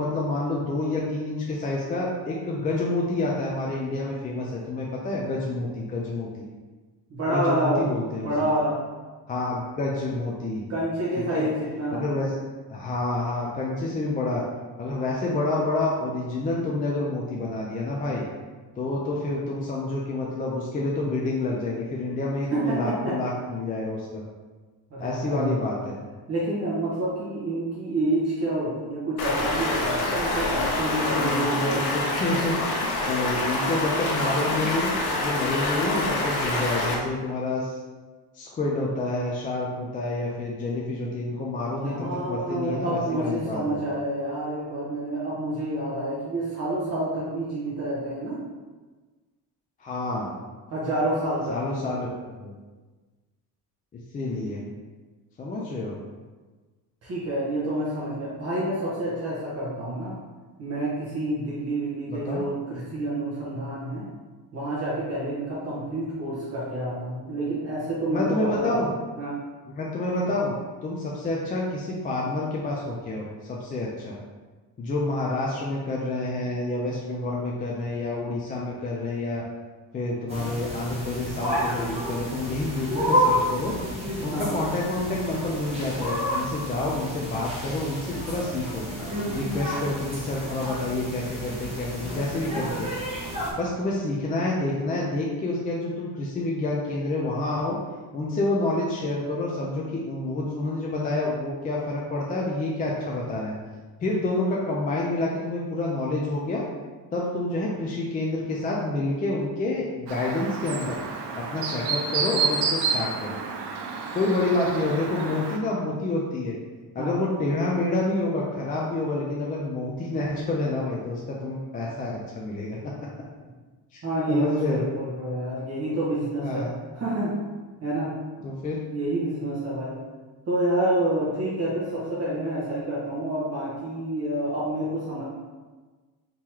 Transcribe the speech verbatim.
मतलब मान लो दो या तीन इंच के साइज का एक गजमोती आता है, हमारे इंडिया में फेमस है, तुम्हें पता है? गजमोती, गजमोती, बड़ा वाला, गजमोती बोलते हैं उसे। बड़ा वाला, हाँ, गजमोती। कंचे के ठीक है। साइज जितना ना? अगर वैसे, हाँ हाँ, कंचे से भी बड़ा, अगर वैसे बड़ा बड़ा ओरिजिनल तुमने अगर मोती बना दिया ना भाई, तो तो फिर तुम समझो कि मतलब उसके लिए तो बिडिंग लग जाएगी, फिर इंडिया में ही तुम्हें लाखों लाख मिल जाएगा उसका। अरे ऐसी वाली भाई, बात है। लेकिन मतलब कि इनकी एज क्या होती है, कुछ ऐसा भी होता है क्या इनके काटने की एज ये जब वगैरह? तक अ, इनको जब तक मारोगे नहीं, ये मरेंगे नहीं तब तक जिंदा है। जैसे तुम्हारा स्क्विड होता है, शार्क होता है, या फिर जेलीफिश होती है, इनको मारो नहीं तब तक मरते नहीं यार, है ना, अब वैसी वाली मुझे बात है। समझ आया यार, एक बार मैंने, अब मुझे याद आया कि ये सालों साल तक भी जीवित रहते हैं ना, हाँ, हजारों साल तक। सालों साल रहते हैं, इसीलिए, समझ रहे हो? ठीक है, ये तो मैं समझ गया भाई। मैं सबसे अच्छा ऐसा करता हूँ ना, मैं किसी दिल्ली विल्ली के बताओ। जो कृषि अनुसंधान है, वहाँ जाके पहले इनका कंप्लीट कोर्स करके आता हूँ। लेकिन ऐसे तो मैं मेरे को तुम्हें पता है। बताऊं, हाँ। मैं तुम्हें बताऊं, तुम सबसे अच्छा किसी फार्मर के पास होके आओ, सबसे अच्छा, जो महाराष्ट्र में कर रहे हैं, या वेस्ट बंगाल में कर रहे हैं, या उड़ीसा में कर रहे हैं, या फिर तुम्हारे आंध्र प्रदेश साउथ के साइड में कर रहे हैं, तुम यही यूट्यूब पे सर्च करो, उनका हाँ। कांटेक्ट कांटेक्ट नंबर मिल जाता है, तुम उनसे जाओ, उनसे बात करो, उनसे पूरा सीखो, रिक्वेस्ट करो कि सर थोड़ा बताइए कैसे करते हैं, क्या करते हैं, कैसे भी करते हैं। बस तुम्हें सीखना है, देखना है, देख के उसके बाद जो तुम कृषि विज्ञान केंद्र है वहां आओ, उनसे वो नॉलेज शेयर करो, और समझो कि उन- वो उन्होंने जो बताया वो क्या फर्क पड़ता है और ये क्या अच्छा बता रहे हैं। फिर दोनों का कंबाइन मिला के तुम्हें पूरा नॉलेज हो गया, तब तुम जो है कृषि केंद्र के साथ मिलके उनके गाइडेंस के अंदर अपना सेटअप करो और उसको स्टार्ट करो। कोई बड़ी बात नहीं है, देखो मोती ना मोती होती है, अगर हाँ। वो टेढ़ा मेढ़ा भी होगा, खराब भी होगा, लेकिन अगर मोती नेचुरल है ना भाई, तो उसका तुम्हें पैसा अच्छा मिलेगा। हाँ, ये समझ तो रहे हो? सही बोल रहे हो यार, यही तो बिजनेस है। हाँ, है ना? तो फिर यही बिजनेस है भाई। तो यार ठीक है, फिर सबसे पहले मैं ऐसा ही करता हूँ, और बाकी अ, अब मेरे को समझ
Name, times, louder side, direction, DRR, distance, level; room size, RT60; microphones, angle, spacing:
voice 1, 0.0-6.5 7.3-8.3 9.3-10.6 11.3-11.5 11.9-12.3 12.7-14.4 14.8-18.2 18.8-24.2 25.0-26.0 31.1-32.6 33.0-34.9 35.2-37.8 38.3-43.8 49.8-50.3 51.5-52.1 52.4-52.5 54.1-54.6 55.4-56.0 62.1-62.4 68.1-68.9 69.8-70.5 70.8-74.2 74.8-79.4 79.9-83.7 84.2-88.8 89.3-92.9 93.6-97.8 98.1-103.5 104.0-106.6 107.1-111.0 111.4-113.4 114.1-116.6 116.9-122.9 123.9-124.0 124.3-124.8 126.4-126.7 128.4-128.8, left 2 dB, 20° left, -3 dB, 0.4 m, -28 dB
voice 2, 7.1-7.9 8.2-8.8 10.7-12.0 22.5-23.2 24.9-25.7 26.3-31.8 41.8-48.4 50.7-51.8 57.0-60.1 60.6-64.1 64.5-68.8 69.2-69.4 84.3-84.5 117.0-117.1 124.0-127.3 127.8-128.1 128.9-130.0 130.5-135.2, right 1 dB, 40° right, -8 dB, 1.2 m, -28 dB
Stream, 29.2-36.9, left 2 dB, 70° left, 1.0 m, -26 dB
sound 1, 80.3-93.5, equal, 15° right, 1.2 m, -30 dB
Chirp tweet, 110.1-115.6, right 5 dB, 90° right, 0.7 m, -29 dB
3.7 x 3.0 x 4.4 m, 1.3 s
cardioid pair, 170°, 40 cm